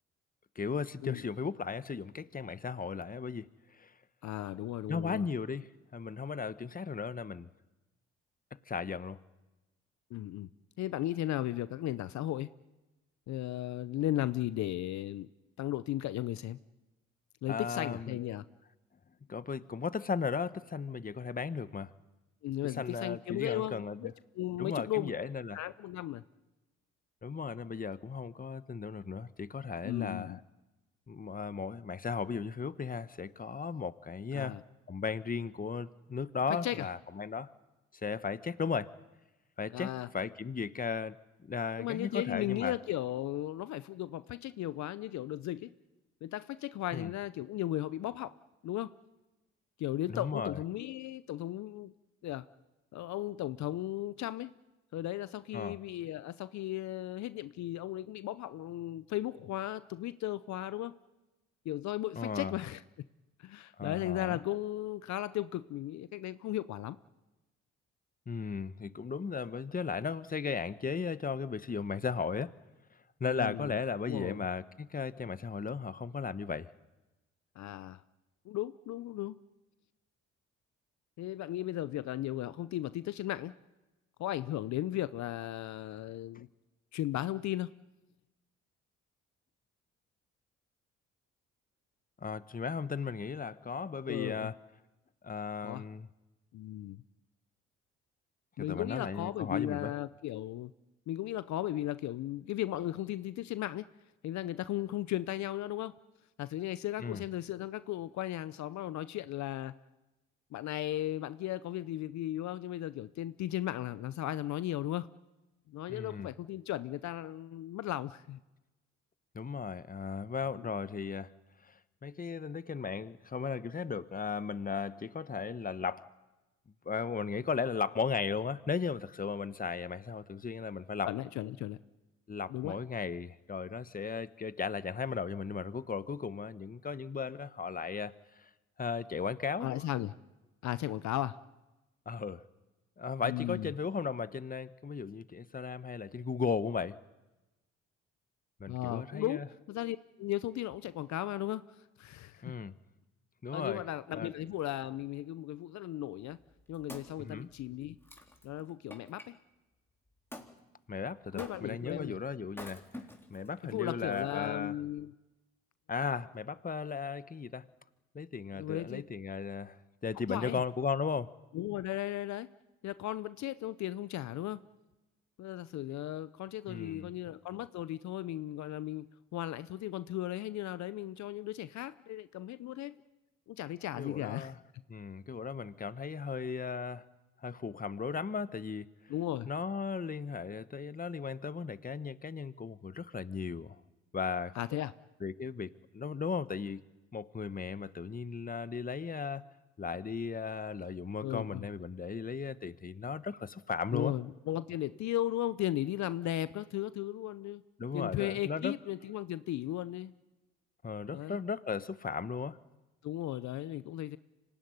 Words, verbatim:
Kiểu, ơ, s cho sử Ừm. dụng Facebook lại á, sử dụng các trang mạng xã hội lại á, bởi vì À, đúng rồi, đúng nó rồi, đúng quá rồi. nhiều đi, à, mình hông thể nào kiểm soát được nữa nên mình ít xài dần luôn. Ừm, ừm. Thế bạn nghĩ thế nào về việc các nền tảng xã hội ấy? Ờ, nên làm gì để tăng độ tin cậy cho người xem? Lấy tích xanh à, Ờm, hay như nào? có vơi cũng có tích xanh rồi đó, tích xanh bây giờ có thể bán được mà. Ừm, nhưng Tích mà xanh, tích xanh ơ, kiếm chỉ chỉ dễ, đúng cần cần, không? ờ, đ Mấy chục đúng mấy chục rồi, đô kiếm một dễ nên là tháng, một năm mà. Đúng rồi, nên bây giờ cũng hông có tin tưởng được nữa, chỉ có thể Ừm, ừm, là, ừm. ừm, ờ, mỗi mạng xã hội ví dụ như Facebook đi ha, sẽ có một cái, a, À. phòng ban riêng của nước Fact đó check à? và phòng ban đó sẽ phải check đúng rồi, phải check, À. phải kiểm duyệt, à, à, Nhưng mà gắt như nhất có thế thì thể mình nhưng nghĩ mà là, kiểu, nó phải phụ thuộc vào fact check nhiều quá, như kiểu đợt dịch ấy, người ta fact check hoài thành Ừm. ra, kiểu, cũng nhiều người họ bị bóp họng, đúng không? Kiểu, đến Đúng tổng ông tổng rồi. thống Mỹ, tổng thống gì à, ờ, ông tổng thống Trump ấy, hồi đấy là sau khi Ờ. bị, à, sau khi, ơ, hết nhiệm kỳ ông ấy cũng bị bóp họng, ừm, Facebook khóa, Twitter khóa, đúng không? Kiểu, do bội fact check Ờ. mà. À Đấy, thành ra là há. cũng khá là tiêu cực, mình nghĩ cách đấy cũng không hiệu quả lắm. Ừm, thì cũng đúng là với với lại nó sẽ gây hạn chế, ơ, cho cái việc sử dụng mạng xã hội á, nên là có Ừm, lẽ là bởi đúng vì vậy rồi. mà các, a, trang mạng xã hội lớn họ không có làm như vậy. À, cũng đúng, đúng, đúng, đúng. Thế bạn nghĩ bây giờ việc là nhiều người họ không tin vào tin tức trên mạng ấy, có ảnh hưởng đến việc là truyền bá thông tin không? Ờ, truyền bá thông tin mình nghĩ là có bởi Ờ, vì, ờ. à, Có à? ờm Ừm. Từ từ Mình cũng bạn nghĩ nói là lại có bởi câu hỏi vì giùm mình với. là, kiểu mình cũng nghĩ là có bởi vì là, kiểu, cái việc mọi người không tin tin tức trên mạng ấy, thành ra người ta không không truyền tai nhau nữa, đúng không? Giả sử như ngày xưa các cụ Ừm. xem thời sự xong các cụ qua nhà hàng xóm bắt đầu nói chuyện là bạn này bạn kia có việc gì, việc gì, đúng không? Nhưng bây giờ, kiểu, trên tin trên mạng là làm sao ai dám nói nhiều, đúng không? Nói nhỡ đâu không phải Ừm. thông tin chuẩn thì người ta mất lòng. Đúng rồi, à, well, rồi thì, à, mấy cái tin tức trên mạng không thể nào kiểm soát được, à, mình, à, chỉ có thể là lọc, và mình nghĩ có lẽ là lọc mỗi ngày luôn á, nếu như mà thực sự mà mình xài, à, mạng xã hội thường xuyên á là mình phải lọc. Chuẩn đấy, chuẩn đấy, chuẩn đấy. Lọc Đúng đấy. mỗi ngày rồi nó sẽ ch trả lại trạng thái ban đầu cho mình, nhưng mà rồi cuối cùng cuối cùng á, những có những bên á họ lại, à, ờ, chạy quảng cáo Họ á. lại sao nhỉ? À, chạy quảng cáo à? Ừ, ờ, hông phải chỉ có trên Ừm. Facebook không đâu mà trên, a, ví dụ như trên Instagram hay là trên Google cũng vậy. Mình, Ờ, kiểu, cũng thấy, đúng. a Thật ra thì nhiều thông tin họ cũng chạy quảng cáo mà, đúng không? Ừm, đúng Ờ, nhưng rồi, mà đặc đặc biệt ờ là cái vụ là mình mình thấy có một cái vụ rất là nổi nhá, nhưng mà người về sau người Ừm ta bị hứm. chìm đi, đó là vụ, kiểu, mẹ bắp ấy. Mẹ bắp, từ Không từ, biết bạn mình để ý đang vụ nhớ đấy cái không nhỉ? vụ đó là vụ gì nè? Mẹ bắp Cái hình vụ là, như kiểu là, là, ờ ừm à, mẹ bắp, a, la cái gì ta? Lấy tiền, à, từ lấy tiền, à, à, ch trị Hậu bệnh cho thoại ấy. con của con, đúng hông? Đúng rồi, đấy, đấy, đấy, đấy. Thế là con vẫn chết, đúng không? Tiền không trả, đúng không? Bây giờ giả sử, ờ, con chết rồi thì coi Ừm. như là con mất rồi thì thôi mình, gọi là, mình hoàn lại số tiền còn thừa đấy hay như nào đấy mình cho những đứa trẻ khác, đây lại cầm hết nuốt hết, cũng chả thấy trả Cái gì vụ cả. đó ừm, cái vụ đó mình cảm thấy hơi, a, hơi phù khằm rối rắm á, tại vì Đúng rồi. nó liên hệ tới nó liên quan tới vấn đề cá nhân cá nhân của một người rất là nhiều. Và À, thế à? vì cái việc đúng đúng hông? Tại vì một người mẹ mà tự nhiên la đi lấy, a lại đi, a, lợi dụng, ơ, Ừ, con mình đang bị ừ. bệnh để đi lấy, a, tiền thì nó rất là xúc phạm Đúng luôn á. rồi, mà còn tiền để tiêu, đúng không? Tiền để đi làm đẹp các thứ, các thứ luôn chứ, Đúng tiền rồi, thuê nó nó rất ekip rồi tính bằng tiền tỷ luôn ấy. Ờ, rất rất Đấy. rất là xúc phạm luôn á. Đúng rồi, đấy, mình cũng thấy thế.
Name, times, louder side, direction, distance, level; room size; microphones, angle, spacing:
voice 1, 0.5-3.5 3.7-3.9 4.9-7.5 8.7-9.2 17.5-18.2 19.3-21.9 22.6-24.1 24.6-25.6 27.2-30.4 31.1-34.6 34.9-37.5 38.0-38.9 39.6-42.7 46.9-47.1 50.1-50.6 55.5-55.8 62.2-62.5 63.8-64.4 68.3-72.5 73.2-76.7 92.2-94.5 95.2-96.1 98.6-99.9 107.0-107.2 115.9-116.3 119.3-121.3 121.6-126.0 126.8-131.1 132.3-138.5 138.8-139.7 142.1-142.4 143.0-147.0 148.6-149.5 152.4-152.7 153.4-153.8 154.1-154.3 157.2-157.5 160.9-162.8 163.3-164.8 165.9-167.7 168.1-171.3 176.7-177.1 184.0-184.6 184.9-187.1 187.4-188.9 189.5-193.8 194.1-194.5 195.2-196.8 197.1-199.4 199.8-204.1 207.8-208.7 210.8-212.6, left 5 dB, 30° left, 1.1 m, -36 dB
voice 2, 4.2-5.3 10.1-10.5 10.8-12.5 13.3-15.3 15.6-16.6 17.4-18.4 22.4-25.1 25.5-26.2 29.8-30.4 34.3-34.6 36.5-36.9 39.7-40.1 41.8-45.7 46.2-48.3 48.6-48.9 49.8-51.9 52.2-52.5 52.9-54.5 54.9-60.9 61.6-62.8 63.4-67.0 73.3-73.8 74.0-74.4 77.6-78.0 78.4-79.4 81.2-83.5 84.2-86.5 86.9-87.7 94.1-94.5 95.6-95.8 96.5-97.0 98.6-100.7 101.1-103.9 104.2-105.9 106.4-109.7 110.5-115.1 115.7-118.4 120.6-120.7 131.0-131.8 132.5-132.8 139.6-140.1 140.6-141.4 143.2-143.7 148.7-151.6 152.0-152.5 153.5-156.4 156.7-158.0 158.4-159.4 161.3-162.2 163.6-165.1 168.5-169.0 170.1-170.6 171.5-172.5 172.8-174.6 175.4-179.1 179.3-183.0 183.5-184.5 189.1-189.5 194.5-194.9 201.2-201.7 203.9-207.6 207.9-210.1 211.1-211.4 213.0-214.2, left 14 dB, 65° left, 0.7 m, -36 dB
Wood, 156.4-159.3 160.3-160.5 161.4-161.9 162.5-163.5 164.1-164.2, left 1 dB, 5° left, 3.7 m, -48 dB
25.5 x 17.5 x 9.7 m
hypercardioid pair, 55°, 31 cm